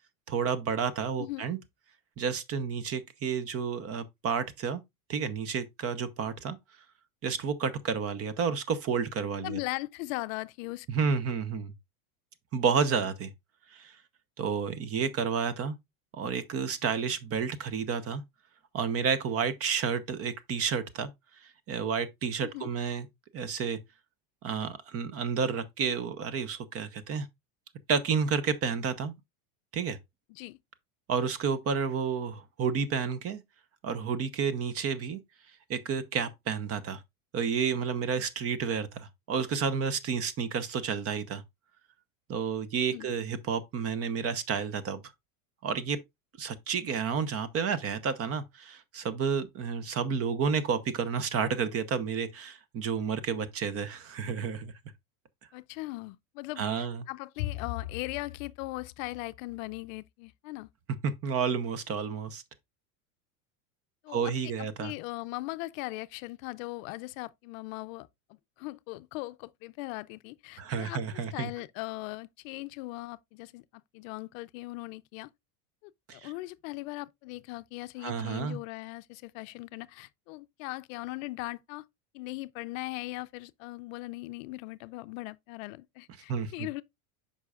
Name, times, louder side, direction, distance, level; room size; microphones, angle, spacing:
voice 1, 0.3-1.6 2.2-4.8 5.1-6.6 7.2-9.6 10.9-11.7 12.5-13.3 13.7-13.9 14.4-15.8 16.1-18.2 18.7-21.1 21.7-23.1 23.3-23.8 24.4-27.3 27.9-29.1 29.7-30.0 31.1-33.4 33.8-35.2 35.7-37.0 37.3-41.4 42.3-45.0 45.6-46.0 46.4-54.7 56.6-57.1 61.0-62.4 64.1-64.9 70.6-71.5 76.1-76.3 78.0-78.6 86.3-86.8, right 6 dB, 30° right, 0.8 m, -30 dB
voice 2, 9.4-11.1 13.0-13.1 22.4-22.7 30.3-30.6 42.9-43.1 55.5-60.7 64.0-64.3 64.6-68.1 68.6-75.3 75.8-81.9 82.1-86.8, left 20 dB, 60° left, 0.5 m, -39 dB
8.1 x 5.5 x 2.4 m
supercardioid pair, 130°, 44 cm